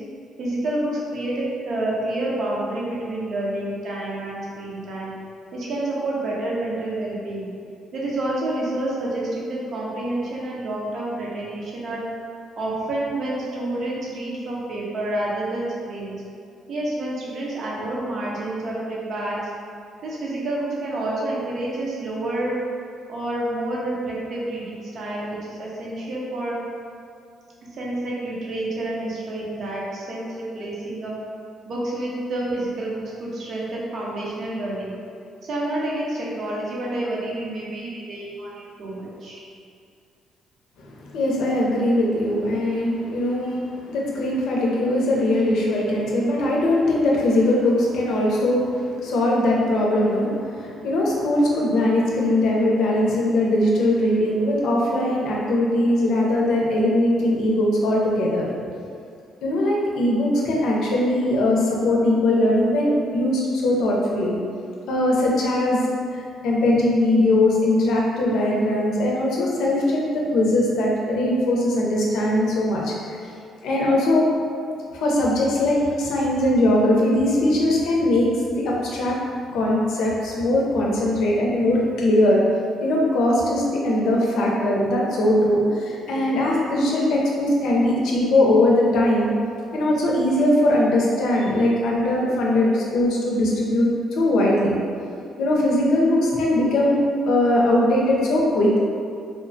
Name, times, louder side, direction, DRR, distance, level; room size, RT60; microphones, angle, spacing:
voice 1, 0.4-5.1 5.5-7.5 7.9-12.0 12.6-16.1 16.7-19.4 20.0-22.5 23.1-26.6 27.7-31.1 31.7-34.9 35.5-39.5 79.5-79.7, right 1 dB, 55° right, -5 dB, 0.6 m, -28 dB
voice 2, 41.0-58.5 59.4-64.4 64.9-65.8 66.1-73.2 73.6-74.3 74.9-78.3 78.6-79.2 79.5-82.4 82.8-89.3 89.7-94.7 95.4-98.8, left 1 dB, 75° left, -3 dB, 0.5 m, -20 dB
3.1 x 2.0 x 2.6 m, 2.4 s
cardioid pair, 100°, 0 cm